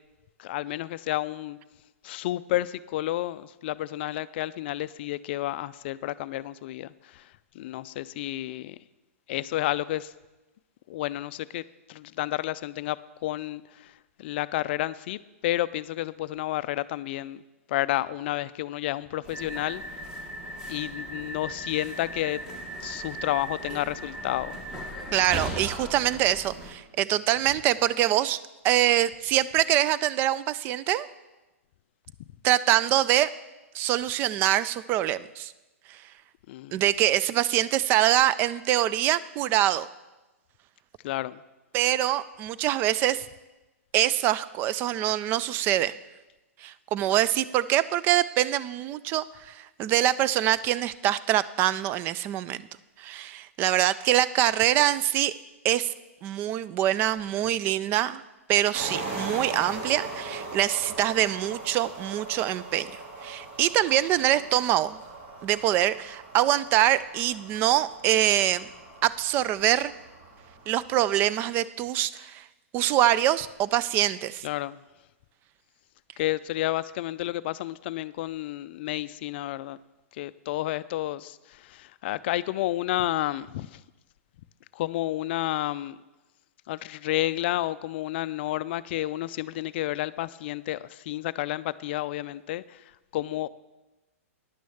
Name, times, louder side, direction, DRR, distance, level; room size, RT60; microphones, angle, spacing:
voice 1, 0.4-1.6 2.0-8.8 9.3-10.1 10.9-11.6 11.9-13.9 14.2-17.4 17.7-20.1 20.7-22.4 22.8-24.6 36.5-36.8 41.0-41.4 74.4-74.8 76.2-79.8 80.2-83.8 84.7-86.0 86.7-92.8 93.1-93.5, left 15 dB, 45° left, 17 dB, 0.4 m, -31 dB
sound 1, 19.2-26.7, right 1 dB, 10° right, 1.5 m, -38 dB
voice 2, 25.1-28.4 28.6-31.1 32.4-33.3 33.7-35.5 35.9-36.0 36.7-39.9 41.7-43.2 43.9-45.9 46.6-52.6 53.0-55.3 55.6-55.9 56.2-58.2 58.5-65.0 65.4-68.7 69.0-69.9 70.7-72.4 72.7-74.5, right 13 dB, 25° right, 17 dB, 0.3 m, -24 dB
sound 2, 58.7-71.2, right 3 dB, 40° right, 2.3 m, -40 dB
10.5 x 6.2 x 7.0 m, 1.1 s
hypercardioid pair, 145°, 8 cm